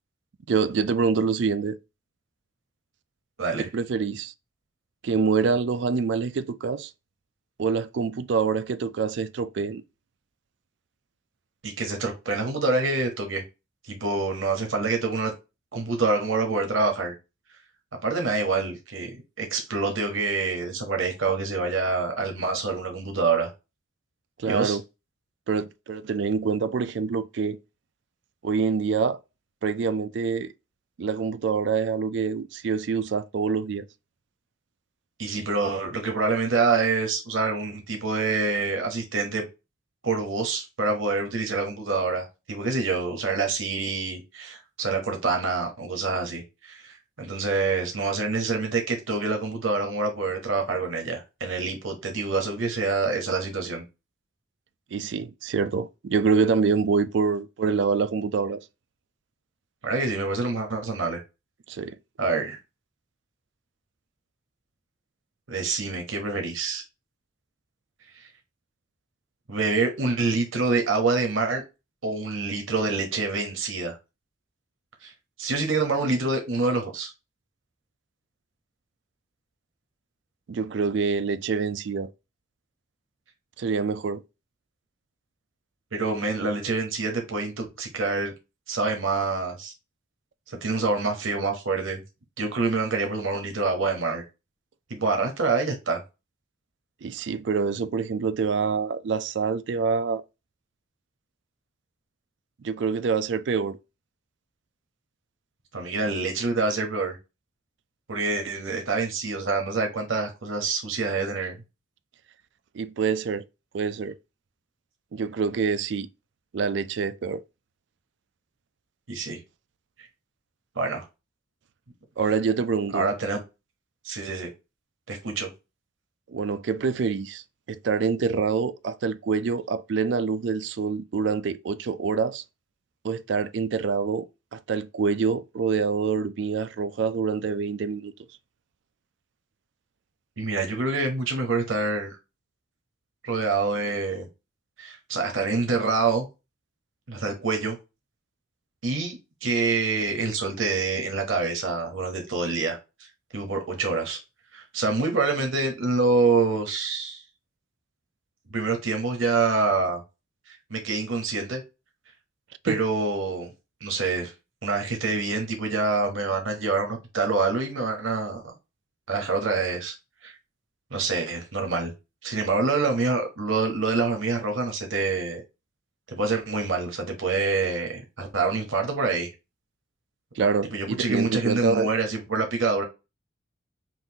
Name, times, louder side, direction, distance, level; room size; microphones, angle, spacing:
voice 1, 0.5-1.8 3.7-4.3 5.0-6.9 7.6-9.8 24.4-24.8 25.5-27.6 28.4-29.2 29.6-30.5 31.0-33.9 54.9-58.6 61.7-62.0 80.5-82.1 83.6-84.2 97.0-100.2 102.6-103.8 112.7-113.4 113.7-114.2 115.1-116.1 116.5-117.4 122.2-123.1 126.3-132.4 133.0-134.3 134.5-138.1 162.7-162.8 180.4-181.9, right 5 dB, 60° right, 0.4 m, -26 dB
voice 2, 11.6-13.4 13.8-15.3 15.7-17.1 18.0-23.5 24.5-24.8 35.2-39.4 40.0-53.8 59.8-61.2 62.2-62.6 65.5-66.8 68.2-68.3 69.5-71.6 72.0-74.0 75.0-75.1 75.4-77.1 85.9-88.3 88.7-89.7 90.5-92.0 92.4-94.3 94.9-96.0 105.7-107.2 108.1-111.6 119.1-119.4 120.8-121.1 122.9-123.4 124.0-124.5 125.1-125.5 140.4-142.2 143.2-144.3 144.8-146.3 147.1-147.8 148.8-153.1 153.3-154.2 154.5-157.2 158.5-160.0 160.5-161.6 162.6-163.5 163.8-164.3 164.6-168.5 169.1-169.9 170.2-170.3 170.9-171.9 172.2-175.4 176.1-179.3 180.7-182.8, right 3 dB, 75° right, 1.0 m, -26 dB
5.8 x 2.6 x 2.7 m
head